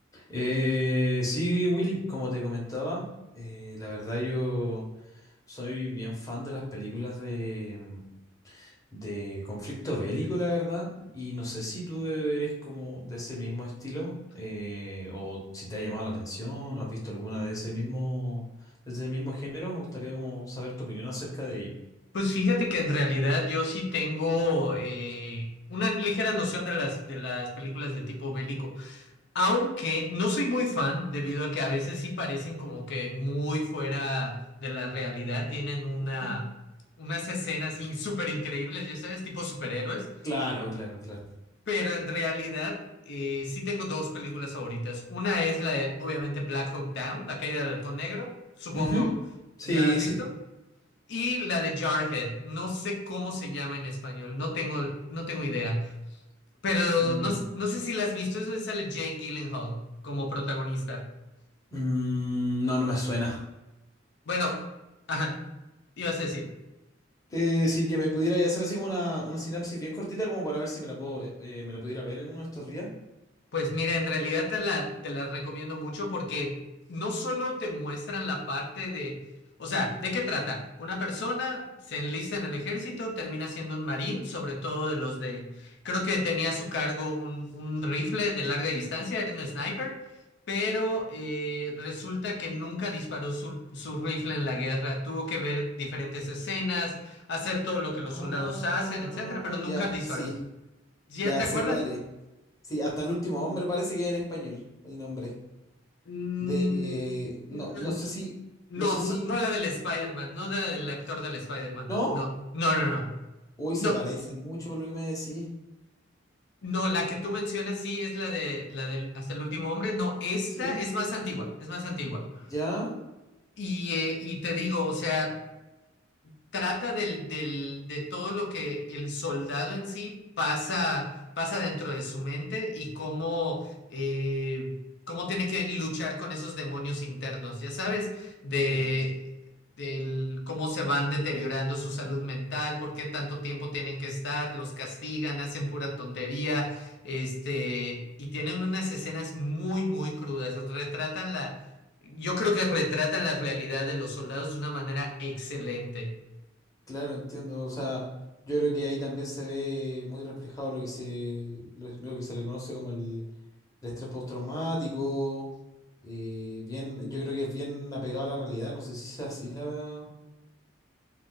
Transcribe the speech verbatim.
Eh, sí, Will, como te comentaba, eh, la verdad yo soy bien fan de las películas de, de conflicto bélico, la verdad, y no sé si tú eres como de ese mismo estilo, eh, o si te ha llamado la atención, o has visto alguna de ese mismo, de ese mismo género, me gustaría como saber tu opinión acerca de ello. Pues fíjate que en realidad yo sí tengo eh, una ligera noción de las, de las películas de tipo bélico, aunque no soy muy fan debido a que a veces sí parecen como que muy fuera de la realidad, tienen una, unas escenas súper increíbles, ya sabes, tipo superhéroes. Claro, claro, claro. Pero en realidad eh, sí tengo dos películas favoritas. Una es la de, obviamente, Black Hawk Down, la caída del halcón negro, Ujú. supongo. ¿Ya la Sí, has sí. visto? Y la de Jarhead, no sé cómo se llama en español, no tengo, no tengo idea. Pero no, Mm, no sé si la has visto, eso sale Jake Gyllenhaal como protagonista. mm, no, no me suena. Bueno, ajá, ibas a decir. Eh, sí, que me pudiera hacer así una, una sinapsis bien cortita como para ver si me la puedo, eh, eh, me la pudiera ver en uno de estos días. Pues mira, en realidad te la, te la recomiendo mucho porque no solo te muestran la parte de, o sea, ¿de qué trata? Una persona se enlista en el ejército, termina siendo un marín, sobre todo de los de, creo que tenía a su cargo un, un rifle de larga distancia, era un sniper, pero eh, resulta que nunca disparó su, su rifle en la guerra, tuvo que ver diferentes escenas, hacer todo lo que los soldados hacen, etcétera, pero Ah, nunca ya, disparó. sí, ¿Sí te ya sé acuerdas? cuál es. Sí, hasta el último hombre parece que es en español, el nombre. Mm, De, no, no sé si, no sé No, no, no si, la del Spider-Man, no la del actor del Spider-Man. ¿no? No, no, no, no. Hoy se No, parecen mucho por lo que me decís. no, la que tú mencionas sí es la de la del Hasta el último hombre. No, esta es Sí, más antigua, es más antigua. ya, Y, eh, y te digo, o sea, trata del, del- de todo lo que el soldado en sí pasa, pasa dentro de su mente y cómo, eh, cómo tiene que luchar con esos demonios internos, ya sabes, de, del cómo se van deteriorando su salud mental, por qué tanto tiempo tienen que estar, los castigan, hacen pura tontería, este, y tienen unas escenas muy, muy crudas, retratan la, yo creo que retrata la realidad de los soldados de una manera excelente. claro, entiendo. O sea, yo creo que ahí también se ve muy reflejado lo que se, lo, lo que se le conoce como el, el estrés postraumático. Eh, bien, yo creo que es bien apegado a la realidad. No sé si es así la,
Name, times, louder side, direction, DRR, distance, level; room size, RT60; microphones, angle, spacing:
voice 1, 0.1-4.8 5.1-8.1 8.4-18.4 18.9-21.7 36.2-36.3 40.2-41.2 48.7-49.1 49.6-50.2 57.1-57.4 61.7-63.4 67.3-72.9 98.1-99.9 100.2-100.3 101.2-102.0 102.6-105.3 106.4-108.3 108.8-109.2 111.8-112.2 113.6-115.5 120.6-120.7 122.5-123.0 138.6-138.9 156.9-158.0 158.4-163.2 163.8-165.5 166.0-170.1, equal, 20° left, -4 dB, 0.8 m, -32 dB
voice 2, 22.1-29.1 29.3-36.4 37.0-40.0 41.7-42.8 43.1-48.3 48.6-49.1 49.6-50.1 51.1-55.8 56.6-59.8 60.0-61.0 64.3-64.5 65.1-65.4 66.0-66.4 73.5-76.6 76.9-79.2 79.6-81.6 81.9-89.9 90.5-100.3 101.1-101.8 106.1-107.0 107.5-108.0 108.7-112.3 112.5-113.1 113.8-114.0 116.6-122.2 123.6-125.3 126.5-131.1 131.4-133.6 133.9-134.7 135.1-139.1 139.8-151.5 152.0-156.1, left 2 dB, 60° left, 1 dB, 0.6 m, -31 dB
2.5 x 2.4 x 3.7 m, 0.99 s
head